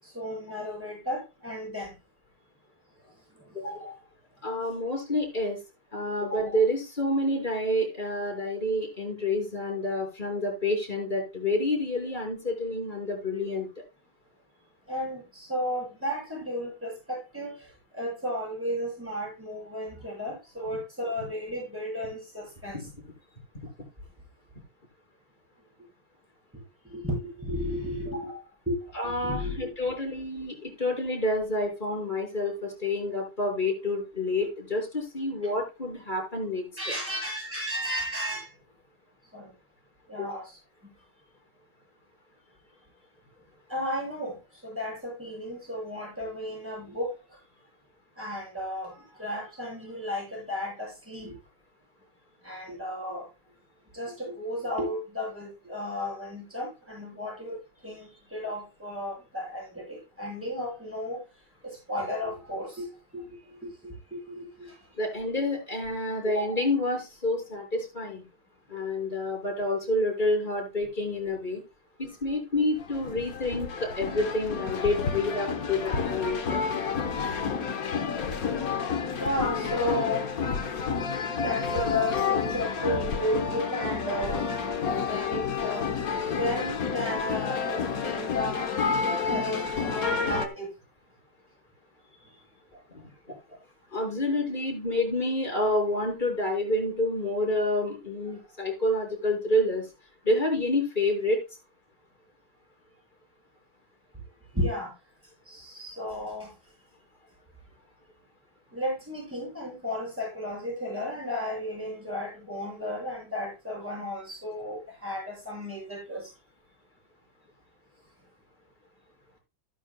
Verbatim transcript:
So narrator and then Uh, mostly is, uh, but there is so many di- uh, diary entries and uh, from the patient that very really unsettling and the brilliant. and so that's a dual perspective. It's always a smart move and thriller. So it's a really built on suspense. Uh, it totally, it totally does. I found myself uh, staying up uh, way too late just to see what could happen next. Sorry. Yeah. Uh, I know. So that's a feeling. So what a way in a book and uh, grabs and you like that asleep and uh, just goes out the with uh, wisdom and what you think did of uh, the ending ending of no spoiler of course. The ending, uh, the ending was so satisfying, and uh, but also little heartbreaking in a way. It's made me to rethink everything I did read up to that point. Yeah, so that's uh, seems a pretty good book and uh, maybe uh, when uh, in the alternative. Absolutely, it made me uh, want to dive into more um, mm, psychological thrillers. Do you have any favorites? Yeah, so let me think and for a psychology thriller and I really enjoyed Gone Girl and that uh, one also had uh, some major twist.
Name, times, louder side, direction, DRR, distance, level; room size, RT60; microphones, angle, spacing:
voice 1, 0.0-1.9 3.3-3.6 14.9-22.9 26.9-28.3 28.7-29.7 36.8-38.5 39.3-39.5 40.1-40.6 40.8-40.9 43.7-47.4 48.2-51.4 52.4-53.3 53.9-57.6 57.8-61.2 61.6-64.8 77.3-77.7 78.2-78.3 78.7-78.8 79.1-80.3 81.4-84.4 84.9-86.0 86.3-90.7 104.5-104.9 105.5-106.5 108.7-116.3, left 1 dB, 5° right, -5 dB, 7.8 m, -34 dB
voice 2, 3.5-3.9 4.4-5.6 5.9-13.7 28.3-28.4 28.9-36.9 40.2-40.4 65.0-68.2 68.7-71.6 72.0-76.6 92.9-93.0 93.9-99.9 100.2-101.4, left 1 dB, 20° left, -2 dB, 6.1 m, -28 dB
sound 1, 72.8-90.5, left 6 dB, 50° left, 1.4 m, -30 dB
15.0 x 11.5 x 2.3 m, 0.27 s
omnidirectional pair, 2.3 m